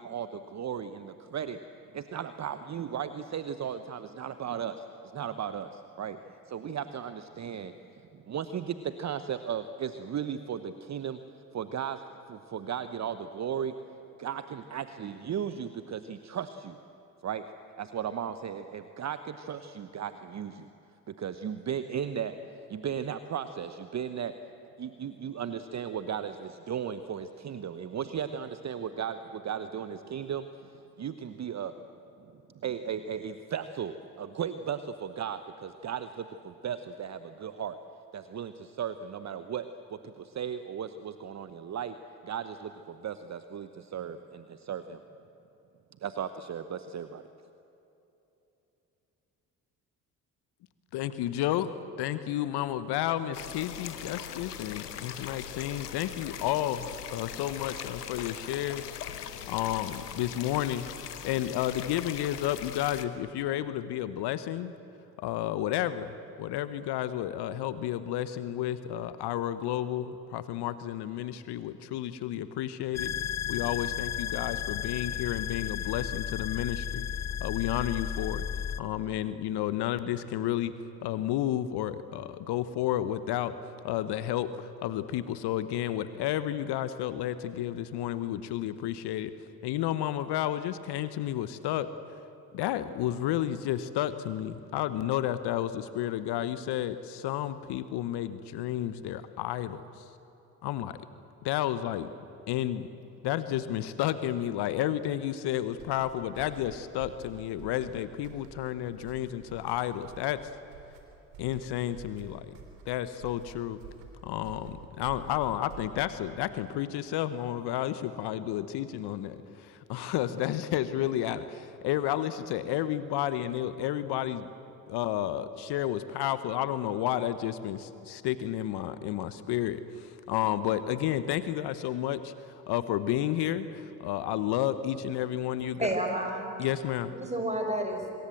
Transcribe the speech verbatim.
all the glory and the credit. It's not about you, right? We say this all the time. It's not about us. It's not about us, right? So we have to understand, once we get the concept of it's really for the kingdom, for God, for, for God to get all the glory, God can actually use you because he trusts you, right? That's what our mom said. If God can trust you, God can use you because you've been in that, you've been in that process. You've been in that, you, you, you understand what God is, is doing for his kingdom. And once you have to understand what God, what God is doing in his kingdom, you can be a, a, a, a vessel, a great vessel for God, because God is looking for vessels that have a good heart, that's willing to serve him no matter what, what people say or what's, what's going on in your life. God is looking for vessels that's willing to serve and, and serve him. That's all I have to share. Blessings, everybody. Thank you, Joe. Thank you, Mama Val, Miss Kizzy, Justice, and Miss Maxine. Thank you all uh, so much uh, for your shares um, this morning. And uh, the giving is up, you guys. If, if you're able to be a blessing, uh, whatever, whatever you guys would uh, help be a blessing with, uh, Ira Global, Prophet Marcus in the ministry would truly, truly appreciate it. We always thank you guys for being here and being a blessing to the ministry. Uh, we honor you for it. Um, and, you know, none of this can really uh, move or uh, go forward without uh, the help of the people. So, again, whatever you guys felt led to give this morning, we would truly appreciate it. And, you know, Mama Val, what just came to me was stuck. That was really just stuck to me. I know that that was the Spirit of God. You said some people make dreams their idols. I'm like, that was like in... That's just been stuck in me. Like, everything you said was powerful, but that just stuck to me. It resonated. People turn their dreams into idols. That's insane to me. Like, that's so true. Um, I don't, I don't, I think that's a, that can preach itself, Mama Val. You should probably do a teaching on that. That's just really, I, every, I listened to everybody, and it, everybody's uh, share was powerful. I don't know why that just been sticking in my, in my spirit. Um, but again, thank you guys so much. Uh, for being here. Uh, I love each and every one of you guys. Hey, uh, yes, ma'am. So why that is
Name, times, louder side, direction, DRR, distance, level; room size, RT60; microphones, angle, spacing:
voice 1, 0.0-1.6 1.9-4.8 5.1-7.7 8.1-11.2 11.5-13.7 14.2-16.8 17.2-17.4 17.8-20.7 21.1-22.4 22.7-24.3 24.8-30.7 31.0-31.7 32.2-37.8 38.1-42.0 42.2-45.0 46.0-47.2, right 8 dB, 35° right, 11 dB, 1.0 m, -36 dB
voice 2, 50.9-51.7 52.0-58.9 59.5-60.9 61.2-64.7 65.2-73.1 73.5-77.1 77.4-78.4 78.8-80.7 81.0-83.5 83.8-89.3 89.6-91.9 92.5-100.0 100.6-101.0 101.4-102.1 102.5-102.9 103.2-110.4 111.4-112.6 112.9-113.8 114.2-124.5 124.9-136.0 136.6-137.1, left 12 dB, 60° left, 13 dB, 1.0 m, -31 dB
sound 1, 53.3-63.0, left 9 dB, 90° left, 0.9 m, -41 dB
sound 2, 72.9-78.8, left 9 dB, 35° left, 0.9 m, -33 dB
sound 3, 105.7-116.3, right 6 dB, 70° right, 3.7 m, -50 dB
voice 3, 135.8-136.5 137.0-138.1, right 1 dB, 15° right, 3 dB, 5.8 m, -30 dB
25.5 x 21.5 x 7.8 m, 3.0 s
hypercardioid pair, 50°, 45 cm